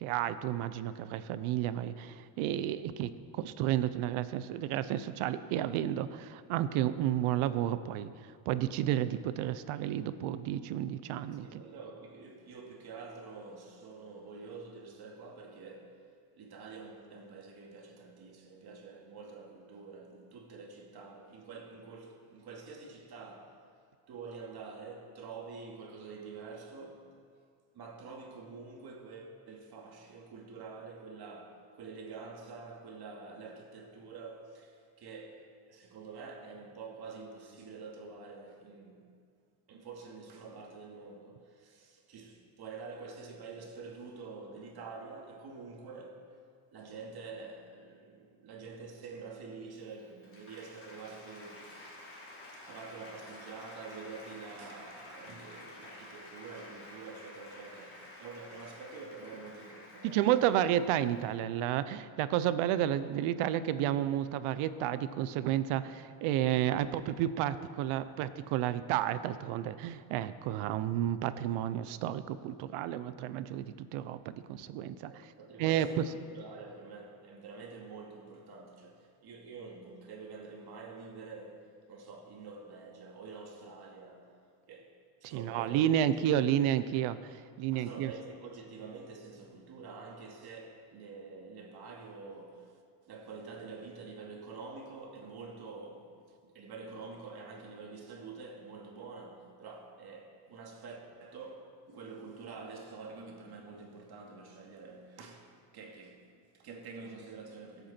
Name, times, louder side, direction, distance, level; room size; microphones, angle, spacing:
voice 1, 0.0-11.6 60.0-75.1 75.6-76.0 85.2-88.1, right 11 dB, 80° right, 0.8 m, -31 dB
voice 2, 11.4-16.1 16.3-23.6 24.1-27.1 27.7-39.2 39.7-46.4 46.7-52.1 52.5-60.5 75.0-84.4 84.7-86.8 87.7-92.8 93.1-107.9, right 4 dB, 50° right, 2.4 m, -47 dB
Applause, 49.8-61.4, left 1 dB, 25° left, 4.5 m, -51 dB
23.5 x 8.3 x 4.4 m
cardioid pair, 125°, 50 cm